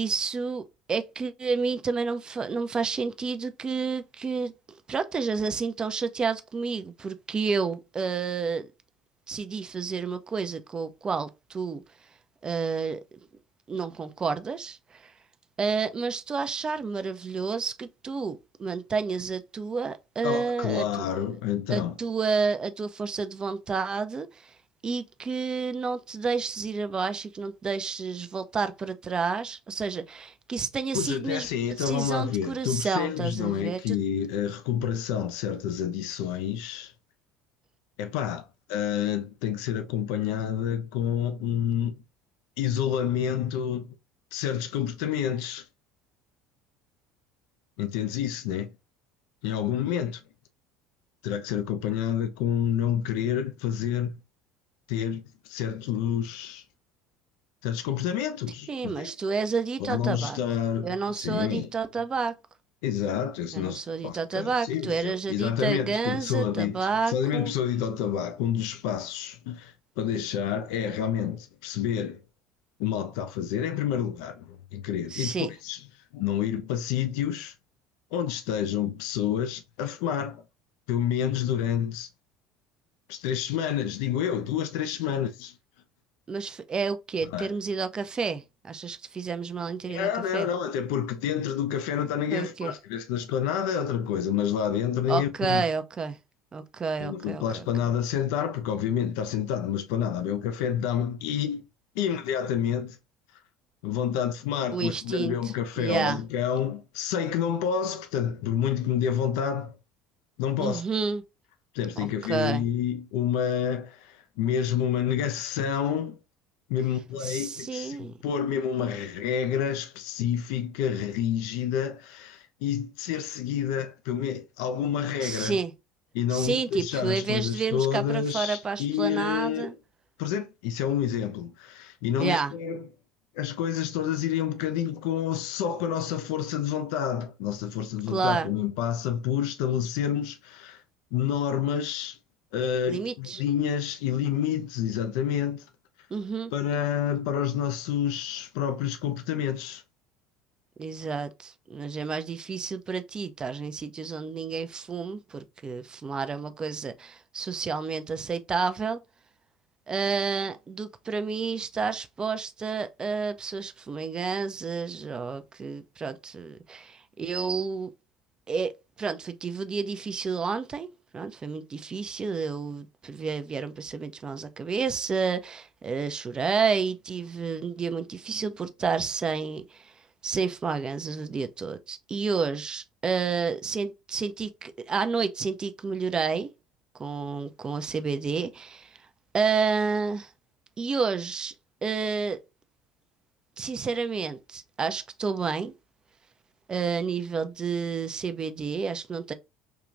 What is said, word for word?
Isso é que a mim também não, fa- não me faz sentido que, que pronto, estejas assim tão chateado comigo, porque eu ah, decidi fazer uma coisa com a qual tu ah, não concordas. Uh, mas estou a achar maravilhoso que tu mantenhas a tua, Oh, uh, a tu- claro, a então. tua, a tua força de vontade e que não te deixes ir abaixo e que não te deixes voltar para trás. Ou seja, que isso tenha Puta, sido é mesmo assim, uma então vamos lá decisão de ver. Tu coração, percebes, estás a não é, ver? Tu- que a recuperação de certas adições, epá, ah, tem que ser acompanhada com um isolamento de certos comportamentos. Entendes isso, né? Em algum momento terá que ser acompanhada com não querer fazer, ter certos, certos comportamentos, Sim, mas tu és adicto pode ao não tabaco. estar. Eu não sou adicto Sim, ao tabaco. exato. Isso Eu não não se sou adicto ao pode. tabaco. Sim, Tu eras adicto a exatamente, porque ganza, sou adicto. Somente por tabaco. sou adicto ao tabaco, um dos passos para deixar é realmente perceber o mal que está a fazer, em primeiro lugar, e querer. E Sim. depois, não ir para sítios onde estejam pessoas a fumar, pelo menos durante as três semanas, digo eu, duas, três semanas. Mas f- é o quê? Não é? Termos ido ao café? Achas que te fizemos mal em ter ido ao Não, não, café? não, até porque dentro do café não está ninguém a Porquê? fumar. Se estivesse na esplanada é outra coisa, mas lá dentro ninguém Ok, fuma. ok, ok, Eu não ok, fui para a ok, ok. esplanada sentar, porque obviamente estar sentado numa esplanada a beber um café dá-me i- imediatamente vontade de fumar, O mas beber um instinto, café ao yeah. balcão, sei que não posso, portanto, por muito que me dê vontade, não posso. Uhum, Portanto, tem que ok. haver ali uma, mesmo uma negação, mesmo uma lei, tem que se Sim, impor mesmo uma regra específica, rígida e de ser seguida pelo menos alguma regra sim. e não Sim, tipo, deixar as em vez de coisas virmos cá para fora todas para a e, eh, esplanada. por exemplo, isso é um exemplo. E não Yeah. deixar as coisas todas irem um bocadinho com, só com a nossa força de vontade. Nossa força de vontade Claro, também passa por estabelecermos normas, eh, limites. linhas e limites, exatamente, Uhum, para, para os nossos próprios comportamentos. exato. Mas é mais difícil para ti estar em sítios onde ninguém fume, porque fumar é uma coisa socialmente aceitável, ah, do que para mim estar exposta a pessoas que fumem ganzas ou que, pronto, eu, é, pronto, foi, tive um dia difícil ontem, pronto, foi muito difícil, eu, vie- vieram pensamentos maus à cabeça, ah, chorei, tive um dia muito difícil por estar sem, sem fumar ganzas o dia todo. E hoje, ah, sen- senti que, à noite senti que melhorei com, com a C B D. Ah, e hoje, ah, sinceramente, acho que estou bem, ah, a nível de C B D. Acho que não tenho.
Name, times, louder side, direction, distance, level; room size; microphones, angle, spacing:
voice 1, 0.0-8.7 9.3-11.8 12.4-13.0 13.7-15.1 15.6-21.3 21.7-24.5 24.8-31.5 31.8-34.0 58.7-60.4 60.8-62.3 63.5-67.5 75.1-75.5 86.3-90.5 92.3-92.7 95.1-96.2 96.5-97.6 104.7-105.4 105.8-106.2 110.6-111.2 112.0-112.6 117.2-118.1 125.2-125.7 126.3-129.7 132.2-132.5 138.1-138.5 142.9-143.4 146.1-146.5 150.8-159.0 159.9-167.9 168.5-168.7 169.0-179.9 180.2-186.5 187.0-189.0 189.3-190.3 190.8-191.5 191.8-192.4 193.6-195.7 196.7-199.3, right 5 dB, 25° right, 0.4 m, -30 dB
voice 2, 20.2-22.0 30.9-36.9 38.0-42.0 42.6-43.9 44.3-45.7 47.8-48.7 49.4-50.2 51.2-54.1 54.9-56.6 57.6-58.7 59.0-59.1 59.8-61.7 62.8-72.2 72.8-75.3 75.6-75.8 76.1-77.5 78.1-80.4 80.9-82.1 83.1-85.6 87.3-87.5 89.9-95.6 97.0-101.6 102.0-103.0 103.8-109.8 110.4-110.8 111.7-116.2 116.7-125.6 126.1-129.8 130.2-132.9 133.3-140.8 141.1-142.2 142.5-145.7 146.5-149.8, left 9 dB, 60° left, 0.4 m, -29 dB
4.7 x 2.8 x 2.4 m
figure-of-eight pair, 65°, 3 cm